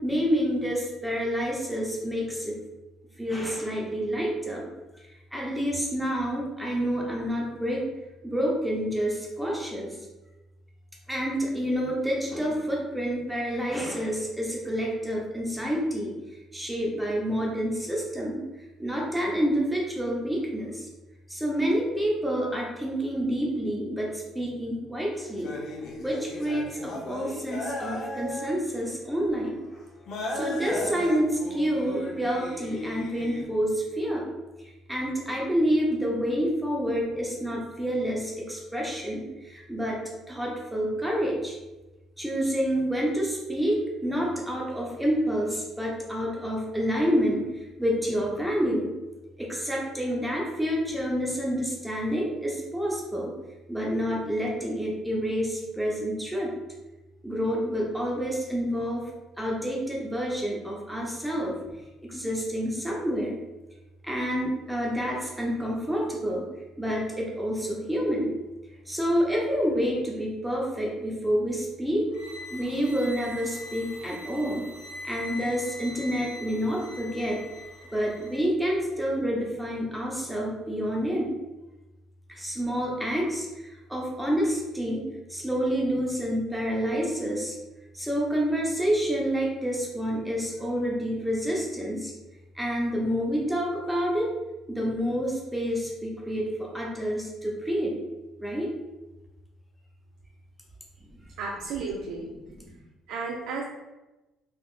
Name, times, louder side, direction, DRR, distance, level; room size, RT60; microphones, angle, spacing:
voice 1, 0.0-2.6 3.2-4.7 4.9-5.0 5.3-7.8 8.2-10.0 11.1-16.1 16.5-18.4 18.8-20.9 21.3-25.5 26.0-29.8 30.3-34.3 34.6-40.0 40.3-41.6 42.2-48.9 49.4-53.3 53.7-56.5 57.2-59.1 59.4-61.7 62.0-63.3 64.0-66.4 66.8-68.3 68.9-72.1 72.5-74.7 75.0-77.4 77.9-81.3 82.3-85.0 85.3-87.6 87.9-92.1 92.5-94.3 94.7-97.9 98.4-98.7 102.6-102.7, equal, 5° right, -3 dB, 0.5 m, -28 dB
sound 1, 25.1-28.8 29.2-29.3 30.1-33.4, left 1 dB, 55° left, 0.6 m, -36 dB
sound 2, 72.1-78.5, left 1 dB, 85° left, 0.8 m, -42 dB
voice 2, 101.4-102.2 103.1-103.6, right 4 dB, 75° right, -1 dB, 0.4 m, -33 dB
3.6 x 2.4 x 2.4 m, 1.1 s
cardioid pair, 155°, 0 cm